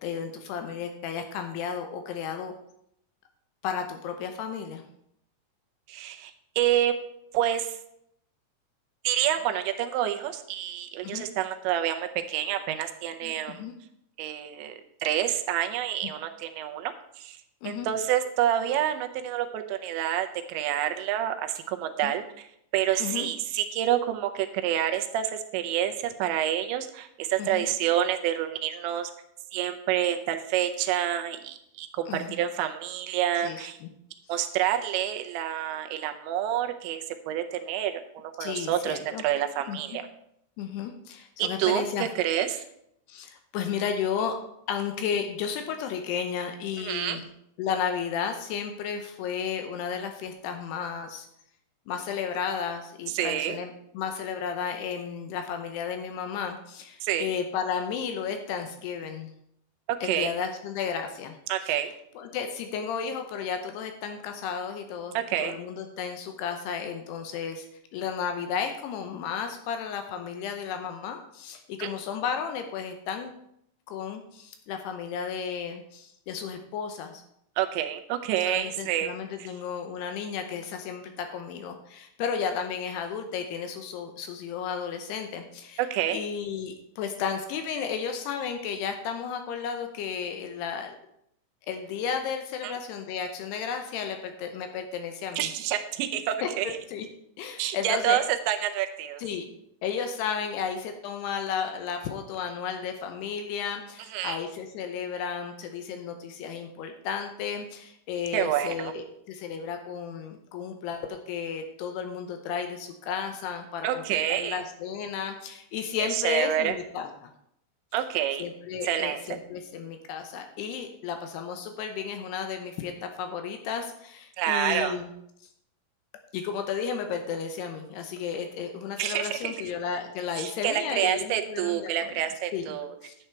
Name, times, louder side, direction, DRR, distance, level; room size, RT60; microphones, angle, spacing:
voice 1, 0.0-2.6 3.6-4.8 11.0-11.3 13.2-13.7 17.6-17.9 22.0-22.1 23.0-23.3 27.4-27.7 32.1-32.4 33.4-33.9 38.4-39.2 39.7-39.8 40.6-42.1 43.1-44.4 44.7-47.3 47.6-51.3 51.9-59.3 60.0-61.4 61.7-61.8 62.2-67.7 67.9-73.3 73.9-77.2 78.4-85.8 86.1-91.0 91.7-95.5 96.4-97.1 97.4-98.2 99.2-99.5 99.8-117.3 118.4-125.1 126.3-132.2 132.5-132.8 133.0-133.1, left 7 dB, 75° left, 6 dB, 2.6 m, -33 dB
voice 2, 5.9-6.9 7.3-7.8 9.0-13.6 14.2-14.8 15.0-17.4 17.6-22.2 22.7-29.1 29.5-33.8 34.3-40.1 41.4-41.9 42.2-42.6 46.8-47.2 53.1-53.6 57.0-57.3 60.0-60.3 61.5-61.9 65.1-65.6 71.8-71.9 77.6-79.1 79.4-79.5 85.8-86.2 92.6-92.7 95.4-96.8 97.6-99.2 104.1-104.4 108.3-108.9 113.8-114.6 116.1-116.8 117.9-118.5 118.9-119.4 124.4-125.0 129.0-129.5 130.4-132.9, right 11 dB, 85° right, 6 dB, 3.0 m, -28 dB
11.0 x 7.8 x 4.5 m, 0.74 s
omnidirectional pair, 5.2 m